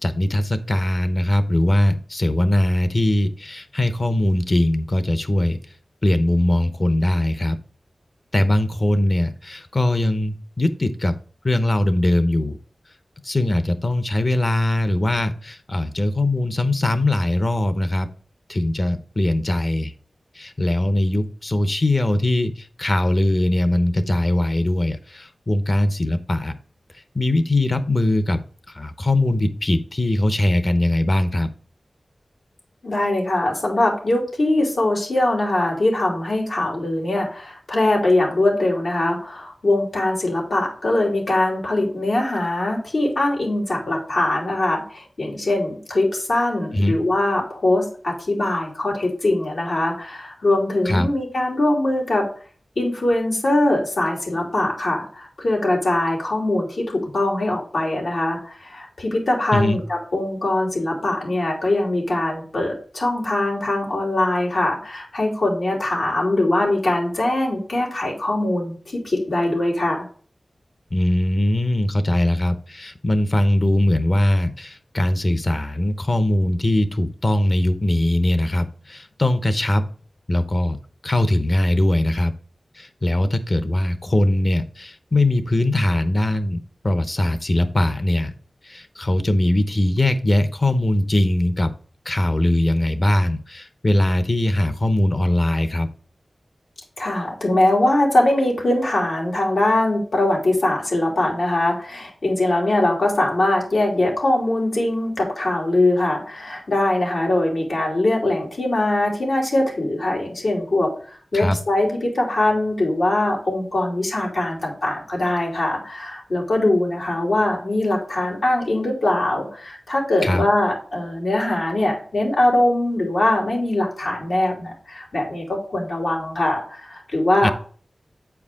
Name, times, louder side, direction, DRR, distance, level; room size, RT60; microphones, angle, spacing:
voice 1, 0.0-5.6 6.0-7.6 8.3-11.1 11.4-12.6 13.2-18.1 18.5-19.9 20.3-26.5 27.1-28.4 28.7-31.5 46.7-47.0 50.8-51.1 59.5-59.8 70.9-79.8 80.3-80.8 81.0-82.3 82.7-88.3 88.6-91.7 92.0-95.9 111.3-111.6 120.2-120.4 127.4-127.5, left 1 dB, 40° left, 10 dB, 0.8 m, -21 dB
voice 2, 32.8-52.3 52.8-70.1 97.0-127.5, left 1 dB, 80° left, -2 dB, 3.0 m, -22 dB
8.3 x 4.8 x 3.6 m, 0.43 s
wide cardioid pair, 65°, 0 cm